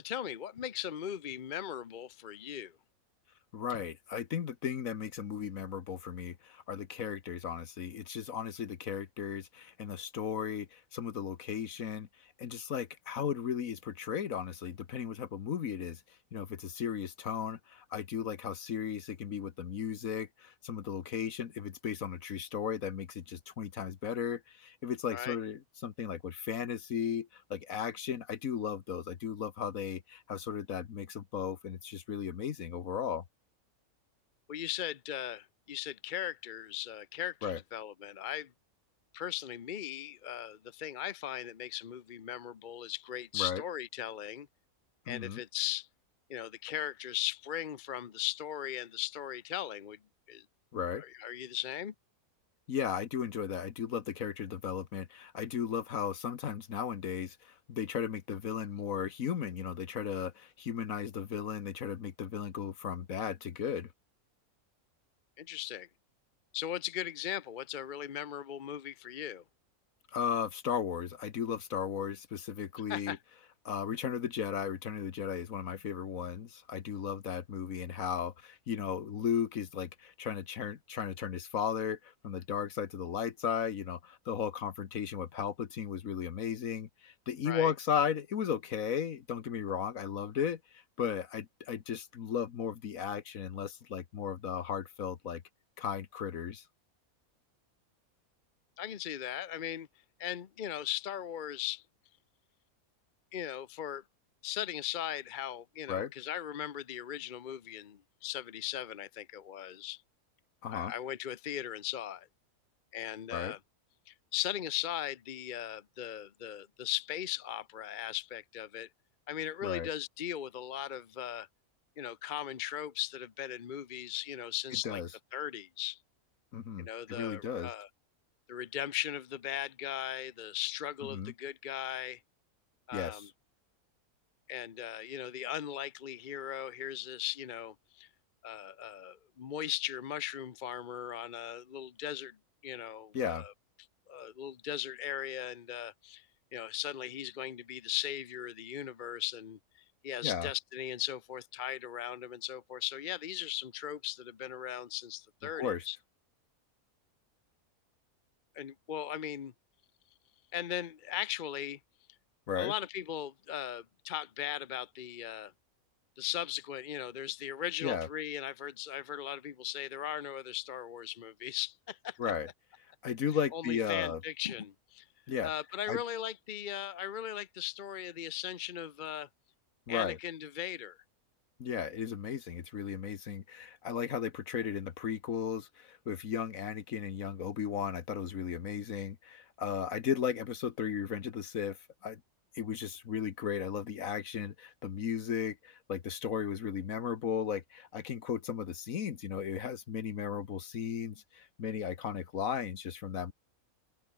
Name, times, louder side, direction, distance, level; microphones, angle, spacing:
voice 1, 0.0-2.7 25.1-25.4 34.5-38.5 39.1-44.5 45.1-45.9 46.3-50.0 50.3-50.5 51.0-51.9 65.4-65.9 66.5-69.4 72.9-73.2 87.4-87.7 98.8-99.9 100.2-101.8 103.3-104.0 104.4-110.0 110.7-112.3 112.9-113.6 114.1-118.9 119.3-121.5 122.0-125.0 125.3-126.0 126.8-127.9 128.5-132.2 132.9-133.3 134.5-138.1 138.4-142.4 142.6-143.5 144.1-146.3 146.5-149.6 150.0-156.0 158.5-159.5 160.5-161.8 162.5-165.5 166.2-172.3 173.5-175.1 175.4-179.3 179.9-181.0, left 12 dB, 45° left, 0.7 m, -38 dB
voice 2, 3.5-16.0 16.3-33.2 37.4-37.6 43.3-43.6 45.1-45.4 50.7-51.0 52.7-63.9 70.1-73.2 73.6-95.4 95.8-96.6 105.9-106.1 110.6-110.9 113.3-113.5 119.6-119.9 124.8-125.1 126.5-127.7 131.1-131.3 132.9-133.2 143.1-143.4 150.2-150.5 155.5-155.9 162.5-162.7 167.8-168.1 172.2-172.5 173.0-174.2 175.3-175.5 175.9-176.0 179.9-180.2 181.6-191.8 192.0-192.2 192.5-203.3, left 8 dB, 70° left, 1.5 m, -35 dB
omnidirectional pair, 1.5 m